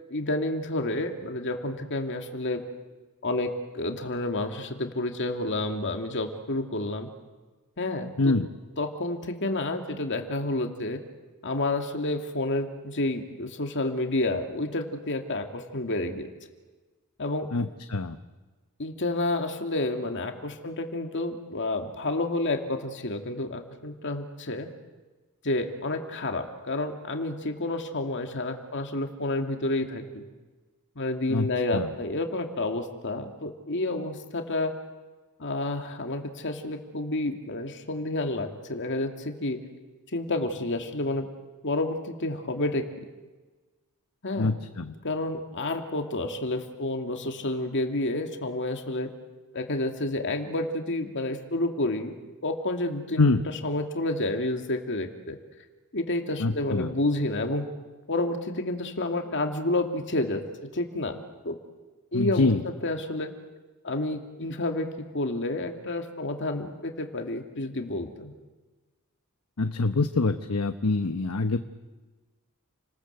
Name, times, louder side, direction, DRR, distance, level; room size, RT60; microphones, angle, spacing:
voice 1, 0.1-2.6 3.2-7.1 7.8-8.3 8.8-11.0 11.4-16.3 17.2-17.5 18.8-24.7 25.4-30.2 31.0-34.8 35.4-39.6 40.1-41.3 41.6-43.0 44.2-44.5 45.0-49.1 49.5-52.1 52.4-53.3 53.6-55.4 55.9-57.7 58.1-61.6 62.1-62.5 62.8-63.3 63.8-68.3, left 2 dB, 55° left, 5 dB, 2.3 m, -30 dB
voice 2, 17.5-18.2 31.3-31.9 44.4-44.9 53.2-53.4 56.4-56.9 62.1-62.6 69.6-71.6, left 3 dB, 85° left, 9 dB, 1.0 m, -25 dB
30.0 x 20.0 x 8.1 m, 1.3 s
head